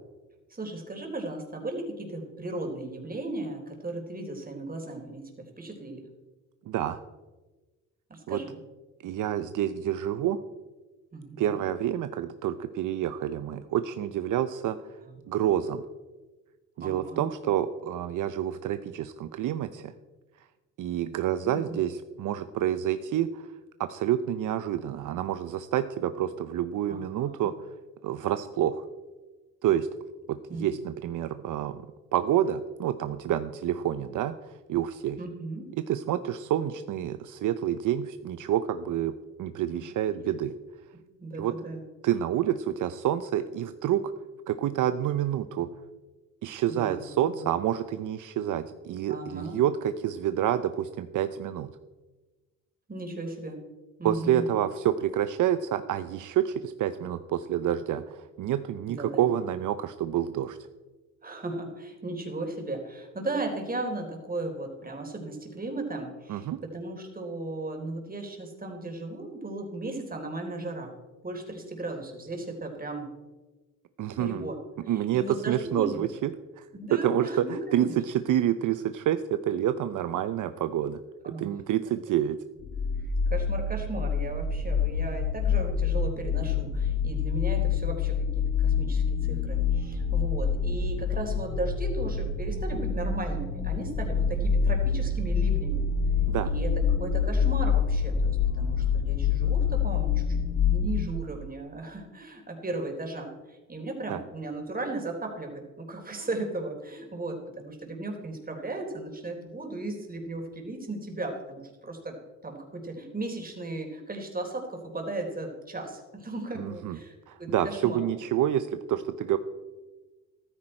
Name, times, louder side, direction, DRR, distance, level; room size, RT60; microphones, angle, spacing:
voice 1, 0.5-5.3 5.6-6.0 8.1-8.6 11.1-11.6 15.0-15.1 16.8-17.3 21.4-21.8 26.9-27.5 30.5-30.7 35.2-35.7 39.6-39.7 41.2-41.8 46.7-47.5 49.1-49.6 52.9-53.6 54.0-54.5 58.9-59.3 61.2-70.9 71.2-73.1 74.2-74.5 74.9-76.0 76.7-78.0 81.2-81.5 83.3-88.3 88.6-95.9 96.4-112.2 112.4-117.1 117.4-118.0, right 2 dB, 25° right, 2 dB, 3.8 m, -36 dB
voice 2, 6.7-7.0 8.3-8.4 9.0-10.4 11.4-14.8 15.3-15.8 16.8-19.9 20.8-23.5 23.8-27.7 28.0-28.8 29.6-29.9 30.3-31.8 32.1-35.2 35.9-39.1 39.4-40.5 41.3-41.5 42.0-44.0 44.5-45.7 46.4-51.7 54.0-60.6 66.3-66.6 74.0-74.5 74.9-76.3 76.6-81.0 81.3-82.4 96.3-96.5 104.1-104.2 116.6-117.0 117.3-119.4, right 11 dB, 65° right, 11 dB, 0.7 m, -28 dB
sound 1, 82.6-101.0, left 6 dB, 50° left, 3.2 m, -26 dB
14.5 x 13.0 x 4.4 m, 1.2 s
cardioid pair, 75°, 33 cm